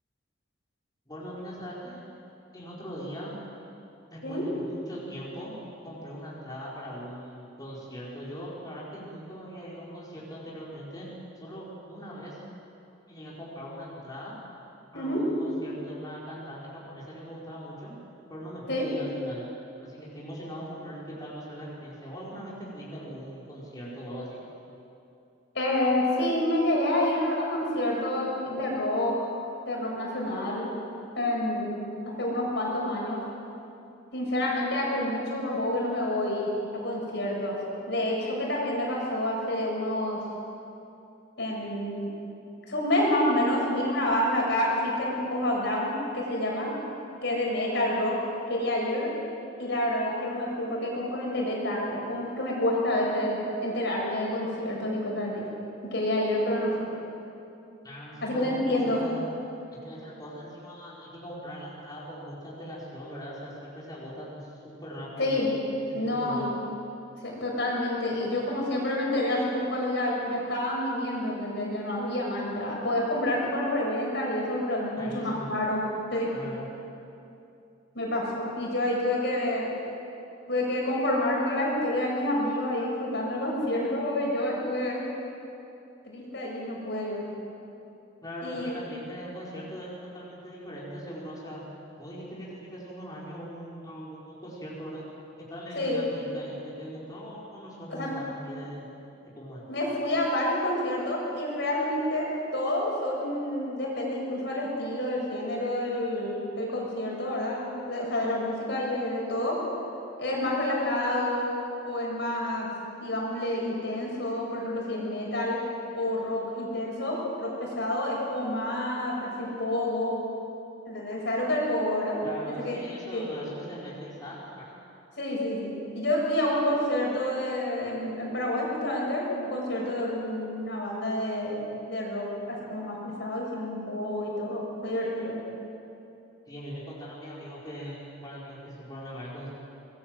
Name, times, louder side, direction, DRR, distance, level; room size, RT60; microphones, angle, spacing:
voice 1, 1.0-2.0 2.5-3.4 4.1-5.5 5.8-11.1 11.4-12.4 13.1-14.3 14.9-18.0 18.3-19.5 19.8-24.4 57.8-59.2 59.8-65.3 65.9-66.5 75.0-75.5 76.3-76.7 88.2-91.6 92.0-95.0 95.4-99.0 99.4-99.6 122.2-124.8 136.5-139.5, equal, 20° left, -7 dB, 5.0 m, -40 dB
voice 2, 25.6-29.2 29.7-30.7 31.2-31.8 32.2-33.2 34.1-36.5 36.8-37.6 37.9-40.2 41.4-42.1 42.7-46.7 47.2-48.2 48.5-49.1 49.6-55.5 55.8-56.9 58.2-59.0 65.2-65.5 65.9-66.5 67.2-75.8 76.1-76.3 77.9-79.7 80.5-85.0 86.0-87.3 88.4-88.7 95.8-96.0 97.9-98.1 99.7-102.3 102.5-109.6 110.2-111.5 111.8-112.7 113.0-115.6 115.9-120.3 120.9-122.2 122.6-122.8 123.1-123.2 125.2-131.6 131.9-135.4, left 1 dB, 65° left, -3 dB, 7.0 m, -28 dB
24.5 x 21.0 x 7.7 m, 2.7 s
head